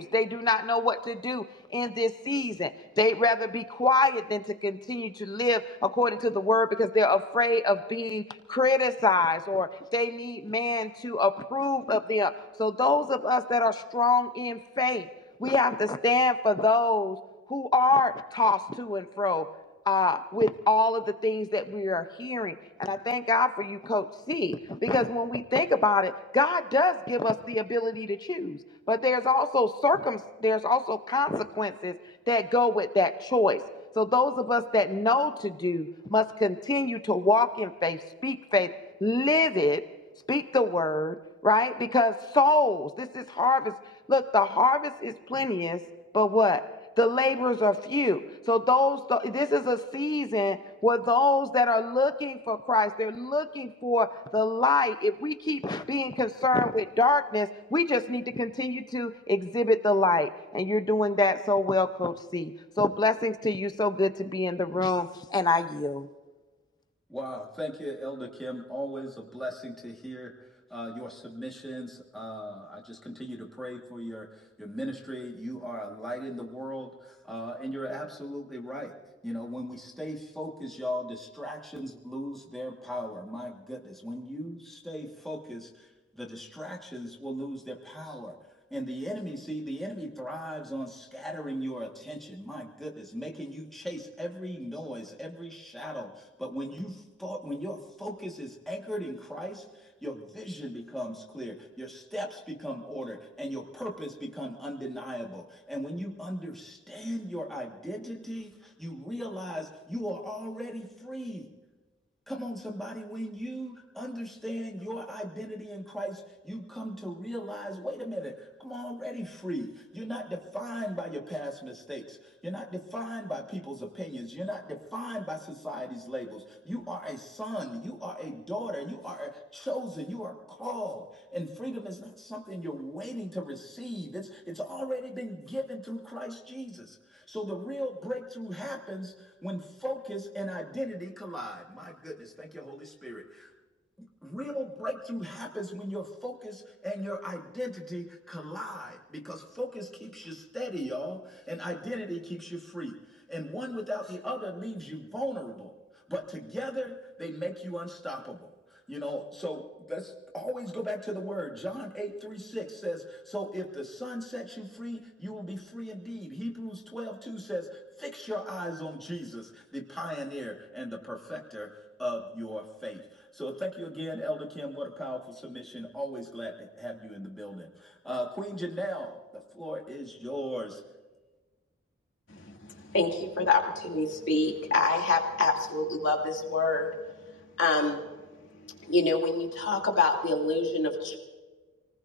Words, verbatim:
They do not know what to do in this season. They'd rather be quiet than to continue to live according to the word because they're afraid of being criticized, or they need man to approve of them. So those of us that are strong in faith, we have to stand for those who are tossed to and fro uh, with all of the things that we are hearing. And I thank God for you, Coach C, because when we think about it, God does give us the ability to choose. But there's also circum there's also consequences that go with that choice. So those of us that know to do must continue to walk in faith, speak faith, live it, speak the word, right? Because souls, this is harvest. Look, the harvest is plenteous, but what? The laborers are few. So those, this is a season where those that are looking for Christ, they're looking for the light. If we keep being concerned with darkness, we just need to continue to exhibit the light. And you're doing that so well, Coach C. So blessings to you. So good to be in the room. And I yield. Wow. Thank you, Elder Kim. Always a blessing to hear Uh, your submissions. Uh, I just continue to pray for your, your ministry. You are a light in the world, uh, and you're absolutely right. You know, when we stay focused, y'all, distractions lose their power. My goodness, when you stay focused, the distractions will lose their power. And the enemy, see, the enemy thrives on scattering your attention. My goodness, making you chase every noise, every shadow. But when you thought, when your focus is anchored in Christ, your vision becomes clear, your steps become ordered, and your purpose becomes undeniable. And when you understand your identity, you realize you are already free. Come on, somebody, when you understand your identity in Christ, you come to realize, wait a minute, I'm already free. You're not defined by your past mistakes. You're not defined by people's opinions. You're not defined by society's labels. You are a son. You are a daughter. You are chosen. You are called. And freedom is not something you're waiting to receive. It's, it's already been given through Christ Jesus. So the real breakthrough happens when focus and identity collide. My goodness, thank you, Holy Spirit. Real breakthrough happens when your focus and your identity collide, because focus keeps you steady, y'all, and identity keeps you free. And one without the other leaves you vulnerable, but together they make you unstoppable. You know, so let's always go back to the word. John eight three six says, so if the Son sets you free, you will be free indeed. Hebrews twelve two says, fix your eyes on Jesus, the pioneer and the perfecter of your faith. So thank you again, Elder Kim. What a powerful submission. Always glad to have you in the building. Uh, Queen Janelle, the floor is yours. Thank you for the opportunity to speak. I have absolutely loved this word. Um, You know, when you talk about the illusion of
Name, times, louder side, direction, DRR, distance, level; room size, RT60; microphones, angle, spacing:
voice 1, 0.0-1.4 1.7-2.7 3.0-12.3 12.6-15.1 15.4-17.2 17.5-19.5 19.9-28.6 28.9-32.0 32.3-33.6 34.0-38.7 39.0-39.9 40.3-43.8 44.1-45.8 46.1-62.5 62.8-66.1, left 2 dB, 20° left, 11 dB, 0.6 m, -25 dB
voice 2, 67.1-78.9 79.2-85.9 86.1-88.4 88.7-111.5 112.3-143.5 144.0-180.8, equal, ahead, -2 dB, 1.6 m, -37 dB
voice 3, 182.9-186.9 187.6-188.0 188.9-191.2, left 3 dB, 90° left, 0 dB, 2.5 m, -26 dB
28.0 x 19.0 x 2.6 m, 1.3 s
head